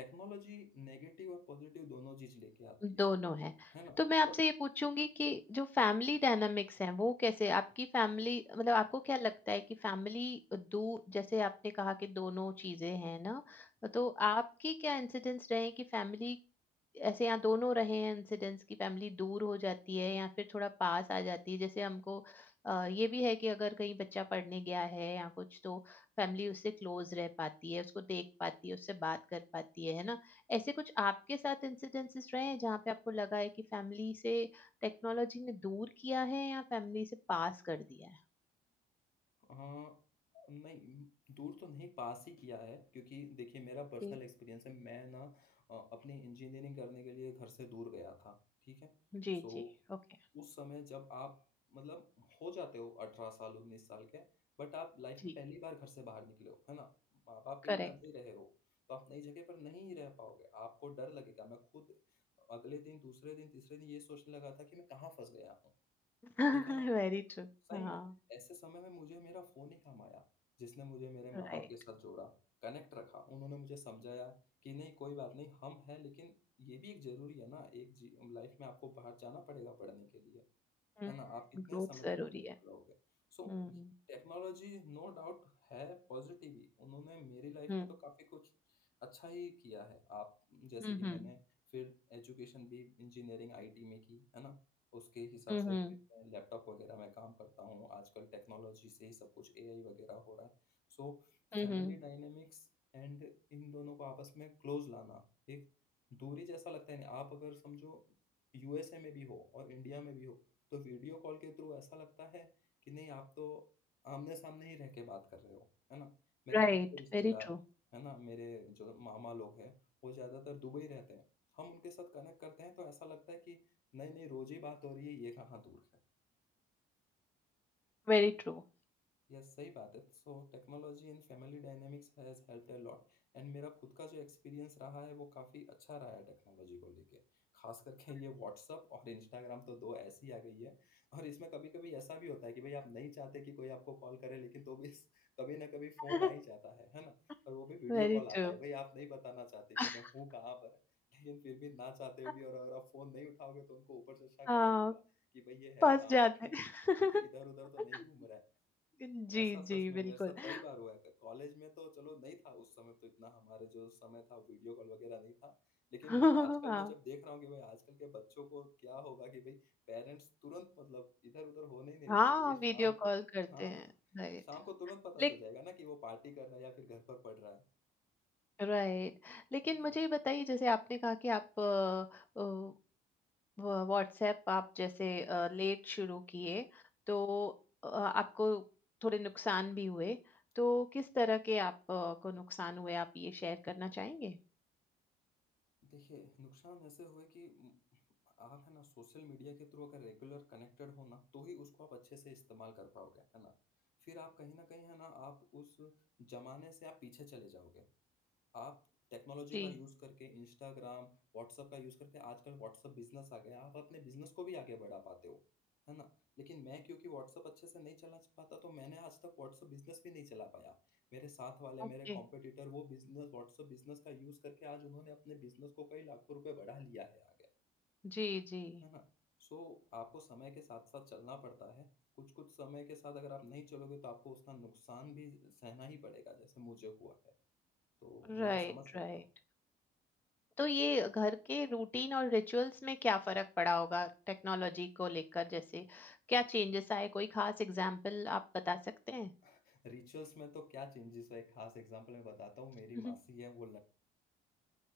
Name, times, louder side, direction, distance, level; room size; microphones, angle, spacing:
voice 1, 0.0-2.8 3.7-4.0 4.3-4.4 39.5-40.0 40.3-48.9 49.3-49.7 50.3-51.4 51.7-54.3 54.6-56.9 57.3-58.5 58.9-62.0 62.4-65.6 66.5-66.8 67.7-70.2 70.6-74.4 74.6-80.4 81.1-83.0 83.4-83.8 84.1-88.4 89.0-91.4 91.7-94.6 94.9-100.5 101.0-101.3 101.6-102.7 102.9-105.7 106.1-108.2 108.5-110.4 110.7-112.5 112.9-113.6 114.0-116.1 116.5-116.6 116.9-117.5 117.9-119.8 120.0-121.2 121.5-123.7 123.9-125.8 129.3-137.2 137.5-147.1 147.5-150.8 151.1-155.0 155.3-156.2 157.1-158.4 159.3-165.5 165.9-169.6 169.9-173.1 173.5-173.8 174.4-177.6 179.9-180.0 195.8-197.8 198.4-203.5 204.0-207.8 208.5-208.8 209.1-215.4 215.9-216.1 216.4-220.8 221.1-227.3 228.8-229.0 229.4-231.9 232.2-237.3 238.0-239.3 249.4-253.8, left 5 dB, 60° left, 1.2 m, -50 dB
voice 2, 2.8-13.7 13.9-16.4 16.9-38.2 44.0-44.1 49.1-49.4 57.7-57.9 66.4-68.1 71.3-71.6 81.0-81.1 81.7-82.5 83.5-83.9 87.7-87.9 90.8-91.2 95.5-95.9 101.5-101.9 116.5-116.9 117.1-117.6 128.1-128.6 146.1-146.3 147.9-148.5 149.8-150.0 154.5-154.9 155.8-157.2 157.9-158.0 159.0-160.6 166.1-166.9 172.1-173.8 174.1-174.4 175.2-175.3 178.6-182.7 183.6-187.5 187.8-188.6 189.0-190.2 190.6-194.4 209.5-209.8 222.1-222.2 228.0-228.8 238.3-239.2 240.6-249.3 253.0-253.1, left 3 dB, 10° left, 0.4 m, -36 dB
4.7 x 4.6 x 4.5 m
cardioid pair, 110°, 17 cm